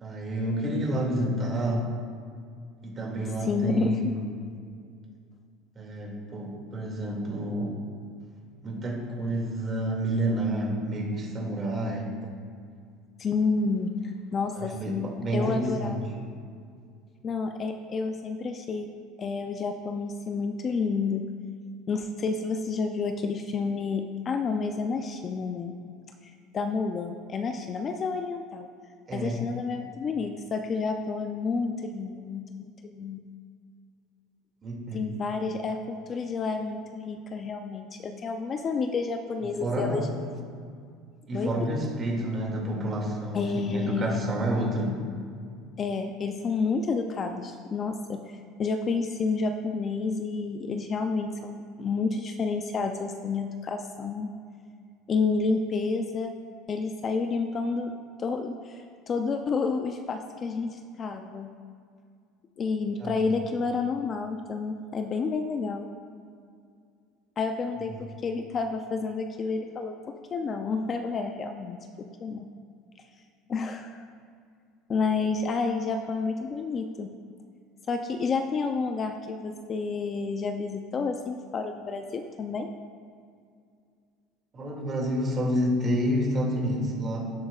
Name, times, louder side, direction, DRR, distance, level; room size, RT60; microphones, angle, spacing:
voice 1, 0.0-1.9 2.8-4.2 5.8-7.7 8.6-12.1 14.6-16.0 29.1-29.4 34.6-35.0 39.6-40.1 41.3-44.9 63.0-63.4 84.5-87.3, equal, 25° right, -1 dB, 2.3 m, -29 dB
voice 2, 3.4-4.1 13.2-13.9 14.3-16.3 17.2-18.9 19.2-21.3 21.9-25.7 26.5-28.7 29.1-33.2 34.9-40.1 41.3-41.5 43.3-44.2 45.8-54.3 55.1-56.3 56.7-57.9 58.2-61.5 62.6-65.9 67.4-70.0 70.3-72.5 73.5-74.0 74.9-77.1 77.9-82.7, left 4 dB, 30° left, 6 dB, 0.5 m, -30 dB
17.0 x 7.8 x 2.4 m, 2.2 s
supercardioid pair, 135°, 0 cm